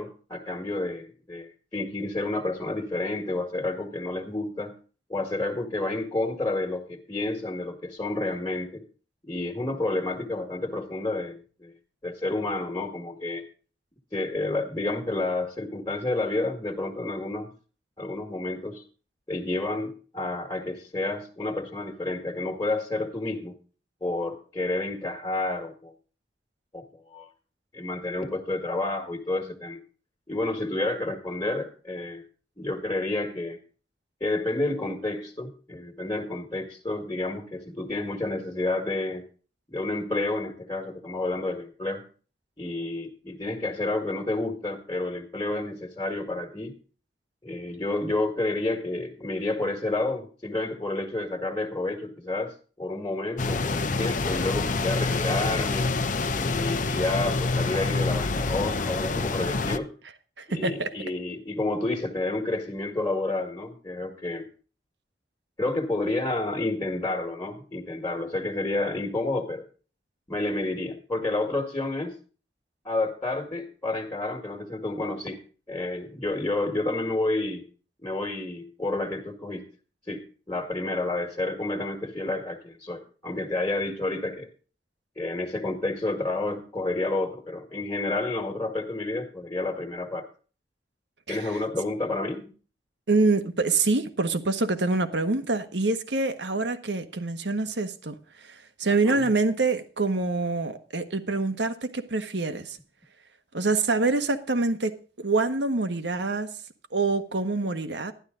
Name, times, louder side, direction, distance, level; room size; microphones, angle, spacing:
voice 1, 0.0-4.8 5.1-8.8 9.2-11.7 12.0-13.4 14.1-17.5 18.0-18.8 19.3-23.5 24.0-25.9 26.7-27.3 27.7-29.8 30.3-32.2 32.6-33.6 34.2-39.3 39.7-42.1 42.6-46.7 47.4-55.9 56.4-59.9 60.5-64.5 65.6-69.6 70.3-72.2 72.8-75.4 75.7-77.6 78.0-79.6 80.1-84.5 85.2-90.3 91.3-92.5 98.9-99.3, left 2 dB, 15° left, 1.8 m, -30 dB
sound 1, 53.4-59.8, left 3 dB, 45° left, 0.8 m, -27 dB
voice 2, 60.4-60.9 91.3-91.4 93.1-102.8 103.5-106.5 106.9-108.1, right 3 dB, 90° right, 1.4 m, -26 dB
12.0 x 11.5 x 3.8 m
head